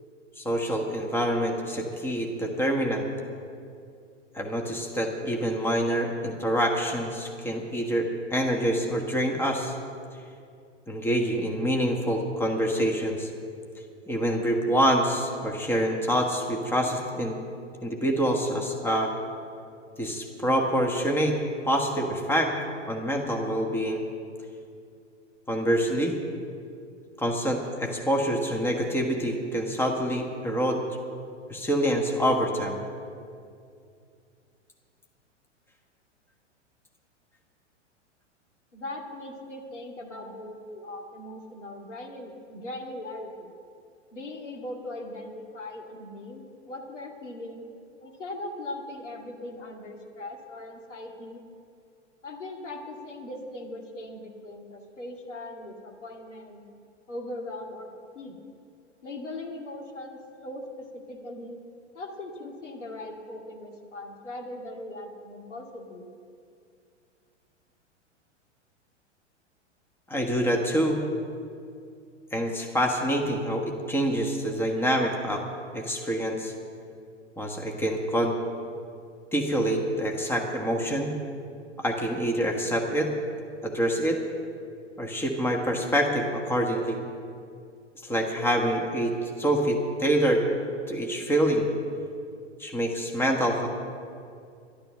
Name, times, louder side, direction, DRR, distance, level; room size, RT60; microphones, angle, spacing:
voice 1, 0.4-3.1 4.3-9.7 10.9-13.3 14.1-17.4 17.8-19.1 20.0-21.4 21.7-22.5 22.9-24.0 25.5-26.2 27.2-30.8 31.5-32.8 70.1-71.0 72.3-75.4 75.7-76.5 77.4-78.4 79.3-81.2 81.8-83.1 83.6-84.2 85.0-87.0 88.0-90.4 90.9-91.7 92.6-93.7, equal, 5° left, 2 dB, 1.4 m, -26 dB
voice 2, 38.7-43.5 44.1-47.7 48.0-51.4 52.2-56.6 57.1-58.4 59.0-61.6 61.9-66.1, left 1 dB, 75° left, 1 dB, 2.2 m, -39 dB
12.0 x 12.0 x 7.5 m, 2.4 s
figure-of-eight pair, 100°, 37 cm